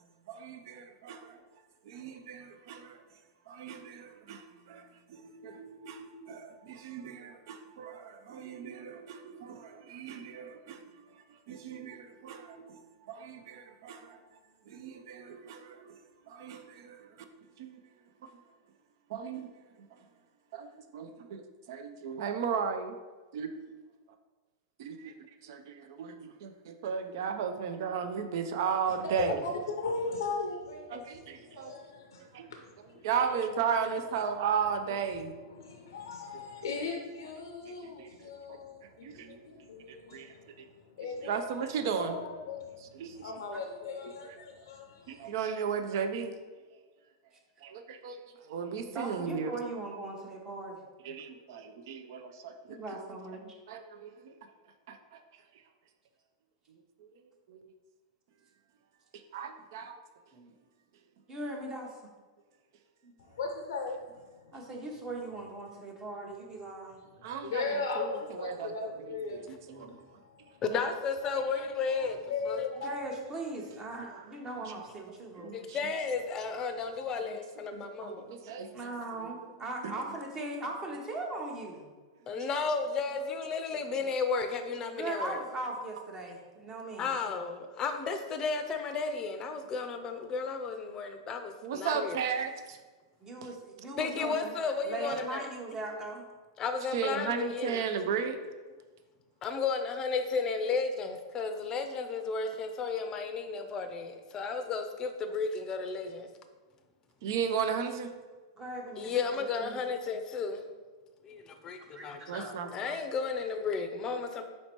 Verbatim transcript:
How you been, brother? Where you been, brother? How you been? Bitch, you been, brother? How you been, brother? Where you been? Bitch, you been, brother? How you been, brother? Where you been, brother? How you been? Bitch, you been, brother? How you been? That's really good. I'm right. Dude. Fuck, y'all hoes been drawing this bitch all day. Y'all been drawing this hoe all day. If you Rasta, what you doing? On my way to J B. You going your way to J B? We'll be seeing you there. Where you want going to the party? You got somewhere. You heard me, Dawson? What you say? I said, you swear you want going to their party. You be lying. I don't know. Dawson, so where you at? Cash, please. I, you know I'm upset with you, bro. Cash, uh, uh, don't do all that in front of my mama. No, I, I'm finna tell you. I'm finna tell on you. No, Jazz, you literally been at work. Have you not been Girl, at work? I was off yesterday. No, man. Oh, I'm, this the day I turned my daddy in. I was going up, girl. I wasn't wearing. I was. What's up, Cash? You was. You Pinky, was what's up? What you going to do? You was out though. I was in Huntington and the Brick. I'm going to Huntington and Legends because Legends is where Shantoria and my Nina party. So I was gonna skip the Brick and go to Legends. You ain't going to Huntington? Yeah, I'm gonna go to Huntington too. We in the Brick tonight. I ain't going in the Brick. Mama.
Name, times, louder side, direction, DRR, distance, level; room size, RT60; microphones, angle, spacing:
voice 1, 0.3-1.4 1.8-3.0 3.5-14.2 14.7-16.0 16.3-17.2 17.6-17.8 18.2-18.3 19.1-20.0 20.5-23.0 23.3-23.5 24.8-24.9 25.5-29.4 30.9-31.7 32.2-32.5 33.0-35.3 36.3-36.4 37.7-40.7 41.2-42.2 42.8-43.3 44.2-44.4 45.1-46.4 47.6-49.5 51.0-53.2 53.7-54.3 54.9-55.2 57.0-57.1 57.5-57.6 59.3-59.9 67.2-70.2 74.0-74.3 74.6-74.8 75.4-75.9 77.3-77.4 77.7-79.1 79.8-79.9 82.4-82.5 91.6-92.8 93.4-93.5 96.9-98.4 107.2-108.1 112.3-112.7, right 7 dB, 65° right, 7 dB, 0.5 m, -36 dB
voice 2, 28.8-32.6 32.9-33.4 33.9-34.3 34.7-35.0 35.5-40.4 41.0-41.4 41.7-45.2 63.2-64.0 64.4-64.5 67.4-70.5 71.2-71.7 72.0-72.9 77.0-77.1, left 4 dB, 75° left, 2 dB, 0.5 m, -38 dB
voice 3, 48.9-50.8 52.7-53.6 60.3-60.5 61.3-61.9 63.0-63.1 64.5-67.0 69.6-70.0 72.8-75.5 78.7-81.9 84.9-87.2 93.2-94.5 94.8-96.3 108.6-109.8 111.9-112.5, right 2 dB, 25° right, 1 dB, 0.9 m, -39 dB
voice 4, 70.6-72.2 72.5-72.7 75.4-78.3 79.2-79.3 82.3-85.4 87.0-92.2 94.0-95.5 96.6-97.8 99.4-106.3 109.0-110.7 111.2-114.4, left 4 dB, 30° left, 7 dB, 0.5 m, -33 dB
4.3 x 2.8 x 4.5 m, 1.3 s
hypercardioid pair, 120°, 2 cm